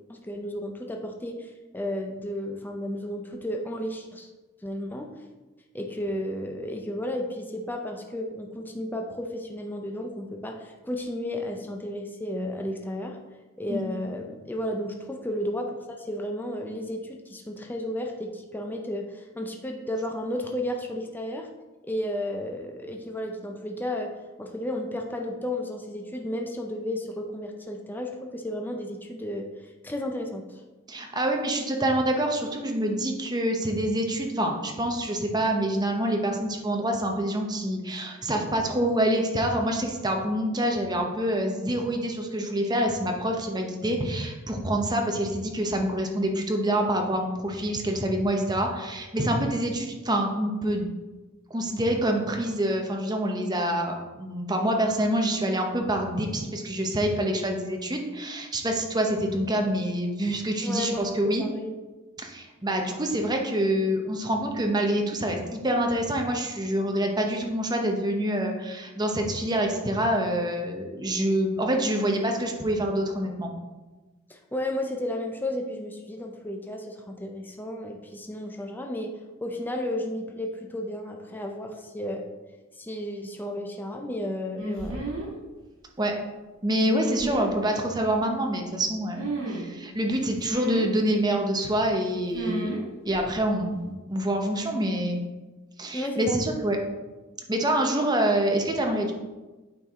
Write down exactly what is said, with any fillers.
Je pense que nous aurons toutes apporté, heu, de enfin, nous aurons toutes, heu, enrichi personnellement et que et que voilà et puis c'est pas parce qu'on continue pas professionnellement dedans qu'on peut pas continuer à s'y intéresser, heu, à l'extérieur et heu Mmh. et voilà donc je trouve que le droit pour ça, c'est vraiment, heu, les études qui sont très ouvertes et qui permettent, heu, un petit peu d'avoir un autre regard sur l'extérieur et heu et qui voilà, qui dans tous les cas, heu, entre guillemets, «on ne perd pas notre temps en faisant ces études», même si on devait se reconvertir et cetera. Je trouve que c'est vraiment des études, heu, très intéressantes. Ah oui, mais je suis totalement d'accord, surtout que je me dis que c'est des études enfin, je pense, je sais pas, mais généralement les personnes qui vont en droit, c'est un peu des gens qui savent pas trop où aller et cetera. Enfin, moi, je sais que c'était un peu mon cas, j'avais un peu, heu, zéro idée sur ce que je voulais faire et c'est ma prof qui m'a guidée pour prendre ça parce qu'elle s'est dit que ça me correspondait plutôt bien par rapport à mon profil, ce qu'elle savait de moi et cetera. Mais c'est un peu des études, enfin, qu'on peut considérer comme prises, heu, enfin, je veux dire, on les a on enfin, moi, personnellement, j'y suis allée un peu par dépit parce que je savais qu'il fallait que je fasse des études. Je sais pas si toi, c'était ton cas, mais vu ce que tu dis, Ouais, je moi, pense que c'était oui. pareil. Bah, du coup, c'est vrai qu'on se rend compte que malgré tout, ça reste hyper intéressant et moi, je suis je regrette pas du tout mon choix d'être venue, heu, dans cette filière et cetera, heu, je en fait, je voyais pas ce que je pouvais faire d'autre, honnêtement. Ouais, moi, c'était la même chose et puis je me suis dit: «Dans tous les cas, ce sera intéressant et puis sinon on changera», mais au final, heu, je m'y plais plutôt bien. Après à voir si, heu, si si on réussira, mais heu, mais voilà. Ouais, mais ouais, c'est sûr, on peut pas trop savoir maintenant, mais de toute façon, heu, le but, c'est toujours de donner le meilleur de soi et et après on on voit en fonction, mais Ouais, c'est mais ça. c'est sûr que ouais. Mais toi, un jour, heu, est-ce que tu aimerais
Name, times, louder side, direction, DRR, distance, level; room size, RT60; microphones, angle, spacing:
voice 1, 0.1-4.3 4.6-5.2 5.7-13.2 13.6-21.5 21.8-24.1 24.4-29.5 29.8-30.6 60.6-61.0 61.4-61.7 74.3-79.1 79.4-82.3 82.7-85.0 95.9-96.4, left 1 dB, 10° left, 2 dB, 0.6 m, -33 dB
voice 2, 30.9-50.9 51.5-61.4 62.2-73.5 86.0-86.1 86.6-92.7 93.0-95.2 95.8-96.8 97.5-99.1, right 1 dB, 20° right, 2 dB, 0.9 m, -26 dB
sound 1, 84.6-85.3 87.0-87.5 89.1-89.7 90.4-90.9 92.3-92.8 93.1-93.3, right 1 dB, 70° right, 2.2 m, -32 dB
8.7 x 4.6 x 3.7 m, 1.2 s
head